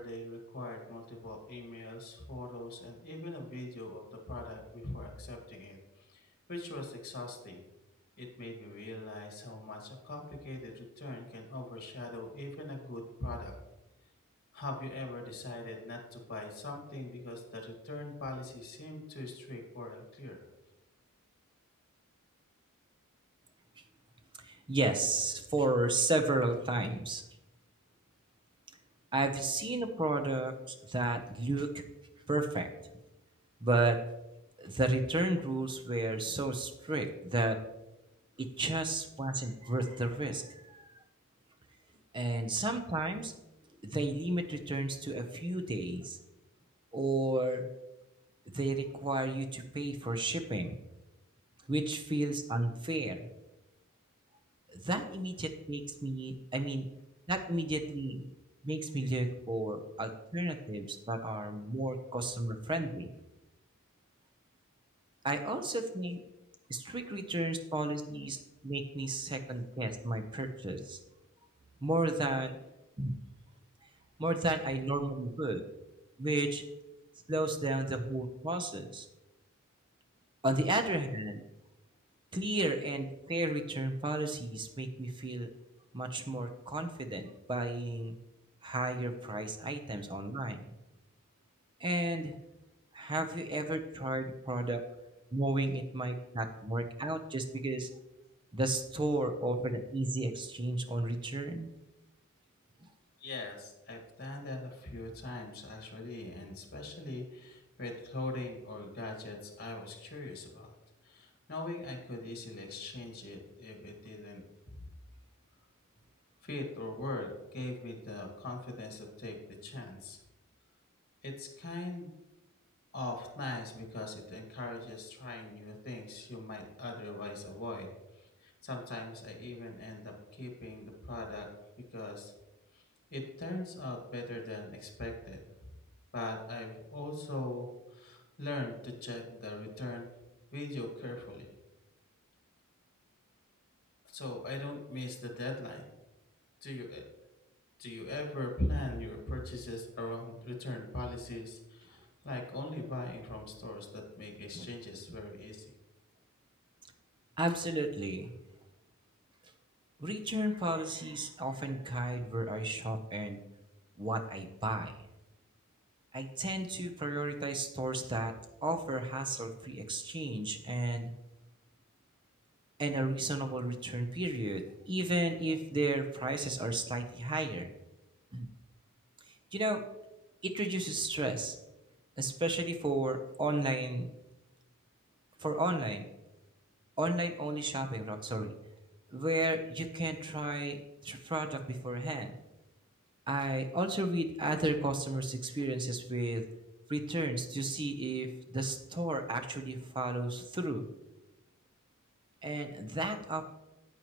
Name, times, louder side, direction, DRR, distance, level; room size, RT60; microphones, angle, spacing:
voice 1, 0.0-7.6 8.2-13.5 14.5-20.5 103.2-110.7 111.0-114.4 114.7-114.9 116.4-120.2 121.2-122.1 122.9-127.9 128.1-131.5 131.9-132.3 132.7-132.8 133.1-135.5 136.1-140.1 140.5-141.5 144.0-145.9 146.6-147.0 147.8-155.7, left 2 dB, 45° left, 3 dB, 1.9 m, -41 dB
voice 2, 24.4-27.2 29.1-31.8 32.3-32.7 33.6-34.0 34.6-37.6 38.4-40.9 42.1-43.3 43.8-46.2 46.9-47.7 48.5-50.8 51.7-53.2 54.7-56.9 57.3-58.2 58.6-63.1 65.2-66.2 66.7-68.4 68.6-71.0 71.8-72.5 73.0-73.2 74.2-75.6 76.2-76.6 77.3-79.1 80.4-81.4 82.3-85.5 85.9-88.2 88.6-90.6 91.8-92.3 92.9-94.8 95.3-97.9 98.5-101.7 154.5-154.7 157.4-158.3 160.0-163.4 164.0-164.9 166.1-168.3 168.6-171.1 172.8-177.7 178.3-178.5 179.5-179.8 180.4-181.6 182.2-184.1 185.4-186.0 187.0-188.5 189.1-192.4 193.3-196.4 196.9-200.9 202.4-203.4, right 2 dB, 20° right, 7 dB, 0.8 m, -33 dB
9.2 x 8.9 x 3.0 m, 0.98 s
head